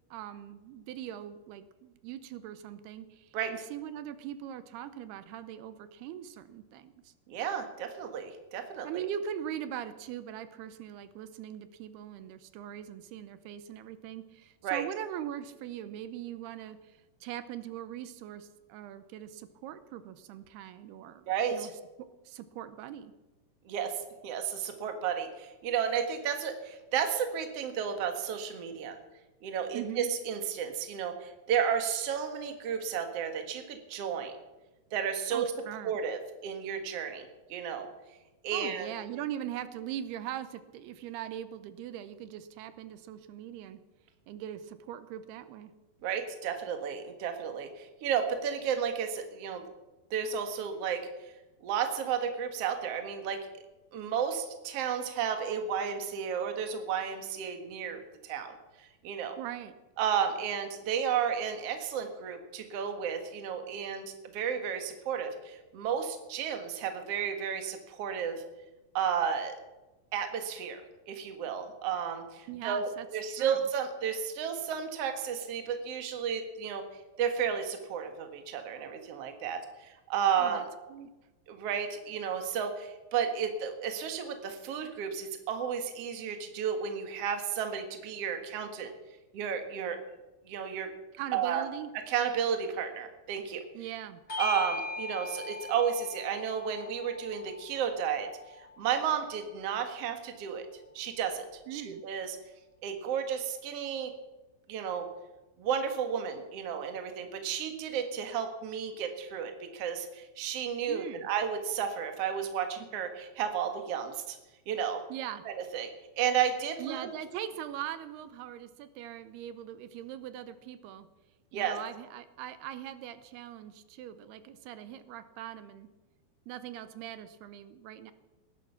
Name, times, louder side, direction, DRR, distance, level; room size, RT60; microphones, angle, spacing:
voice 1, 0.1-7.1 8.8-21.7 22.3-23.1 29.7-30.1 35.3-35.9 38.5-43.8 44.3-45.7 59.4-59.7 72.5-73.7 80.4-80.6 80.9-81.1 91.2-91.9 93.7-94.2 101.7-102.0 110.9-111.3 115.1-115.4 116.8-121.1 121.5-125.9 126.5-128.1, right 11 dB, 90° right, 12 dB, 2.8 m, -41 dB
voice 2, 7.3-9.0 14.6-14.8 21.3-21.7 23.7-29.0 29.4-34.3 34.9-35.5 35.8-37.9 38.4-38.9 46.0-49.7 50.1-51.0 51.6-53.4 53.9-59.4 60.0-68.4 68.9-69.5 70.1-70.8 71.1-76.8 77.2-80.7 81.5-88.9 89.3-90.0 90.5-90.9 91.3-91.7 92.1-93.7 94.4-98.3 98.6-100.7 100.9-102.4 102.8-104.1 104.7-105.1 105.6-114.4 114.7-115.0 115.5-115.9 116.2-117.1 121.5-121.8, right 7 dB, 50° right, 6 dB, 2.0 m, -32 dB
Bell / Doorbell, 94.3-99.1, left 2 dB, 30° left, 1.3 m, -40 dB
19.0 x 11.5 x 5.8 m, 1.1 s
omnidirectional pair, 4.6 m